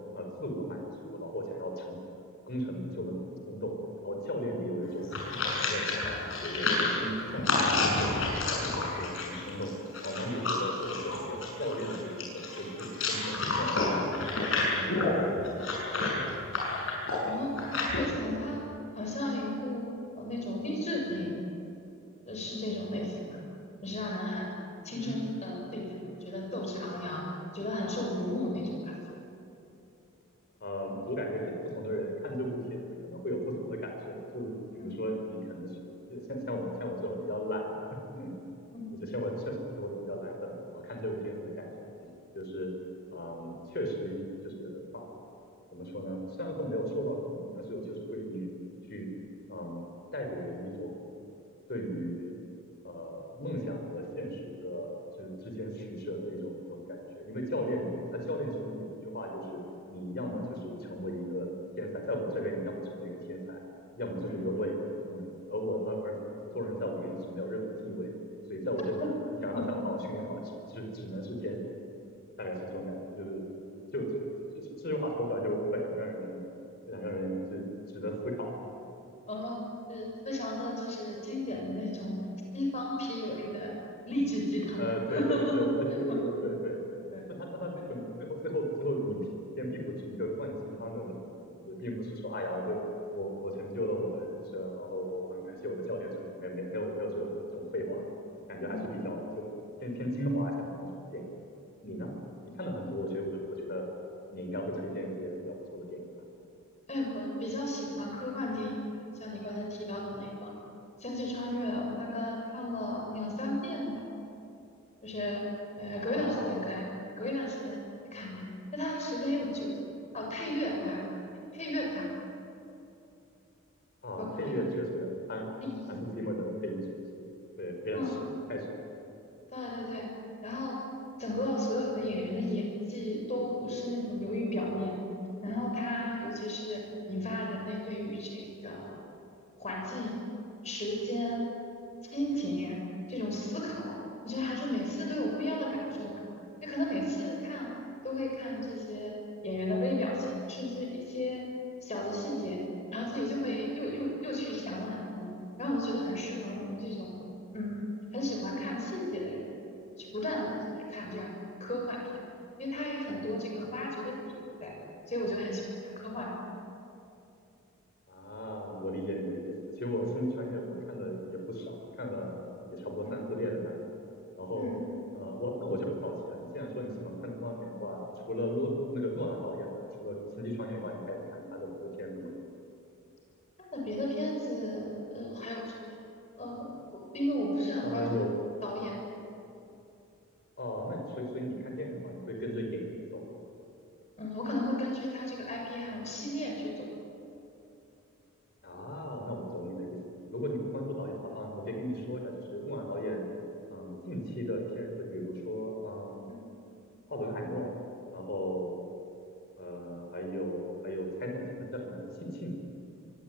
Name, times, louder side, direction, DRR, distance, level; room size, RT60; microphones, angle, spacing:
voice 1, 0.1-2.0 2.5-3.7 4.0-8.3 8.6-9.7 10.0-14.0 14.5-16.3 24.9-25.2 30.6-38.3 38.9-42.1 42.3-42.7 43.1-45.1 45.7-48.5 48.9-49.1 49.5-49.8 50.1-51.0 51.7-52.3 52.8-54.9 55.2-59.6 59.9-61.5 61.8-63.6 64.0-66.1 66.5-68.1 68.5-69.0 69.4-71.6 72.4-73.4 73.9-74.2 74.6-76.4 76.9-77.7 77.9-78.5 84.8-87.0 87.3-89.2 89.6-92.8 93.1-98.0 98.5-99.5 99.8-101.2 101.8-102.1 102.5-103.8 104.3-106.1 115.9-116.8 124.0-125.5 125.9-126.8 127.2-128.7 168.1-172.4 172.7-173.8 174.4-174.7 175.1-182.3 187.8-188.4 190.6-193.2 198.6-200.0 200.3-203.3 203.7-206.2 207.1-207.7 208.1-208.8 209.6-212.5, equal, 50° left, 3 dB, 5.2 m, -36 dB
sound 1, 4.8-18.0, left 3 dB, 70° left, 7.7 m, -30 dB
voice 2, 17.8-18.6 18.9-19.8 20.2-21.3 22.2-23.4 23.8-24.5 24.8-27.2 27.5-28.9 34.8-34.9 38.7-38.9 60.3-60.4 64.3-64.4 69.0-69.1 69.5-69.6 79.3-79.6 79.9-82.1 82.5-83.7 84.0-85.6 86.1-86.2 87.1-87.3 98.7-98.9 106.9-108.8 109.2-110.5 111.0-114.0 115.0-115.5 115.8-116.9 117.2-117.8 118.1-118.4 118.7-119.7 120.1-121.0 121.5-122.0 124.2-124.5 125.6-126.0 127.9-128.2 129.5-130.0 130.4-130.8 131.2-135.0 135.4-136.8 137.1-139.0 139.6-140.2 140.6-141.4 142.0-142.8 143.1-144.0 144.2-146.2 146.6-147.7 148.0-149.2 149.4-151.5 151.8-152.6 152.9-155.3 155.6-157.1 157.5-157.8 158.1-159.4 160.0-160.6 160.9-161.4 161.6-162.2 162.6-164.1 164.6-164.7 165.1-166.3 173.0-173.2 174.5-174.8 183.6-185.6 186.4-188.2 188.6-188.9 194.2-196.8 206.3-206.4, left 1 dB, 35° left, 0 dB, 7.1 m, -34 dB
25.5 x 24.0 x 9.5 m, 2.7 s
head